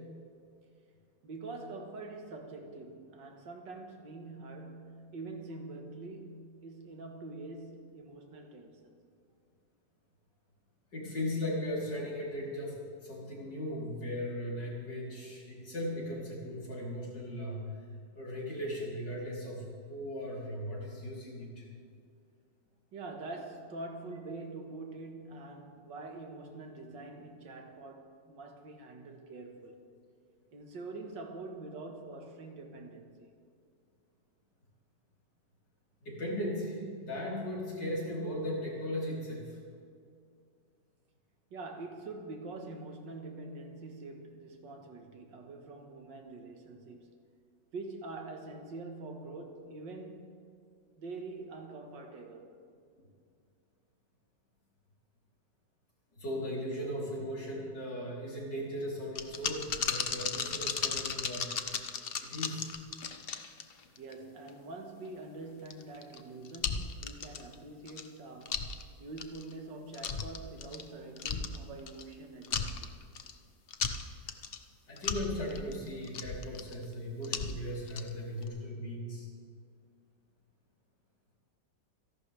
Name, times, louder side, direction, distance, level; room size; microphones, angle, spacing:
voice 1, 1.2-9.0 22.9-29.9 30.5-33.3 41.5-47.1 47.7-50.4 51.0-52.5 64.0-68.6 69.0-73.0, right 3 dB, 85° right, 2.1 m, -45 dB
voice 2, 10.9-17.6 18.2-19.6 19.9-21.6 36.0-39.6 56.2-61.7 62.2-62.7 74.9-79.3, equal, 70° left, 4.5 m, -37 dB
sound 1, 59.1-64.1 64.5-64.6 65.6-66.2 66.4-67.5 67.9-68.1 68.4-68.8 69.2-69.5 69.9-70.9 71.2-72.1 72.4-73.3 73.7-74.6 75.0-76.7 77.2-78.1 78.4-78.5, left 6 dB, 50° left, 0.7 m, -35 dB
27.5 x 11.5 x 3.4 m
omnidirectional pair, 1.9 m